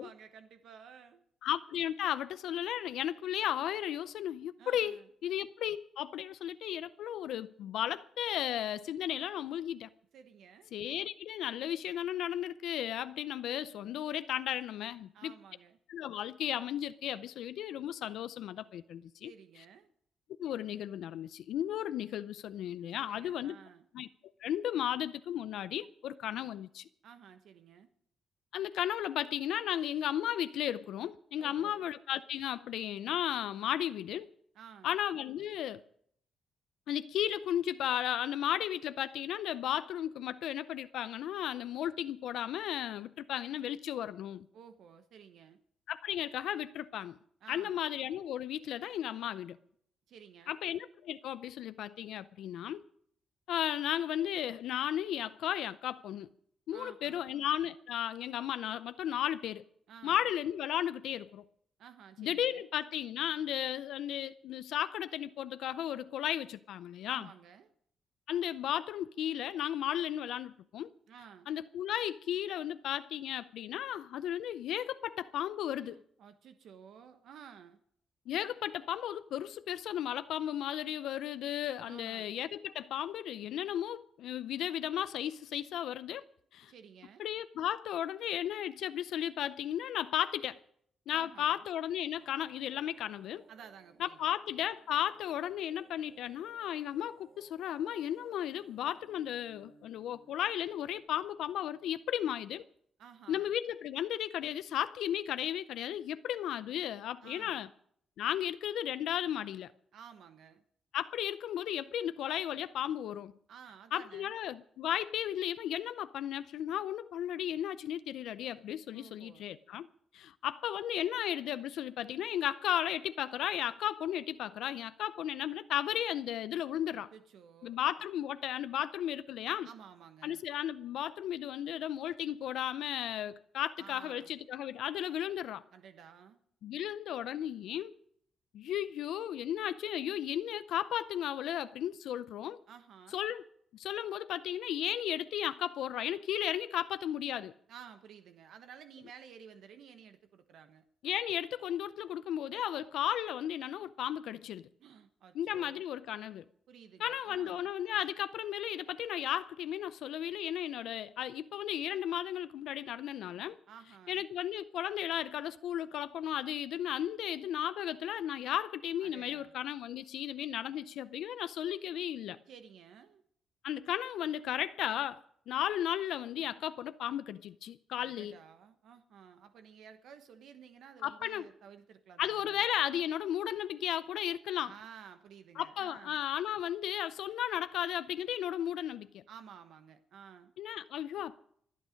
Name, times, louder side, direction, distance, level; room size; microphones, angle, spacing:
voice 1, 0.0-1.2 4.6-5.1 10.1-10.7 15.1-15.8 19.2-19.9 23.0-23.9 27.0-27.9 31.4-31.9 34.5-34.9 44.5-45.6 47.4-47.8 50.1-50.6 56.7-57.3 59.9-60.3 61.8-62.7 67.0-67.7 71.1-71.5 75.8-77.8 81.9-82.3 86.7-87.3 91.1-91.6 93.5-94.3 103.0-103.5 107.2-107.6 109.9-110.6 113.5-114.3 118.9-119.5 126.9-128.1 129.6-130.4 133.8-134.3 135.7-136.4 142.7-143.2 147.7-150.8 154.8-155.8 156.7-157.7 163.7-164.2 169.0-169.5 172.5-173.2 178.0-182.6 184.6-186.2 189.3-190.5, right 7 dB, 75° right, 1.1 m, -54 dB
voice 2, 1.4-9.9 10.7-15.3 15.9-19.3 20.4-23.6 23.9-24.1 24.4-26.9 28.5-34.3 34.8-35.8 36.9-44.5 45.9-47.2 47.5-49.6 50.5-52.8 53.5-56.3 56.7-59.6 60.0-61.4 62.2-67.3 68.3-70.9 71.5-76.0 78.3-86.2 86.5-86.7 87.2-90.6 91.1-93.4 94.0-102.6 103.3-107.7 108.2-109.7 110.9-113.3 113.9-119.9 120.1-127.1 127.6-129.7 130.2-135.6 136.6-137.9 138.5-142.6 143.1-143.4 143.7-147.5 151.0-154.7 155.3-156.4 157.0-163.6 164.1-172.4 173.6-175.2 175.5-178.4 181.0-181.4 182.2-184.7 185.6-189.2 190.6-191.4, left 11 dB, 80° left, 0.5 m, -35 dB
sound 1, 92.1-102.0, right 3 dB, 35° right, 3.3 m, -64 dB
26.0 x 8.7 x 5.2 m
cardioid pair, 120°, 0 cm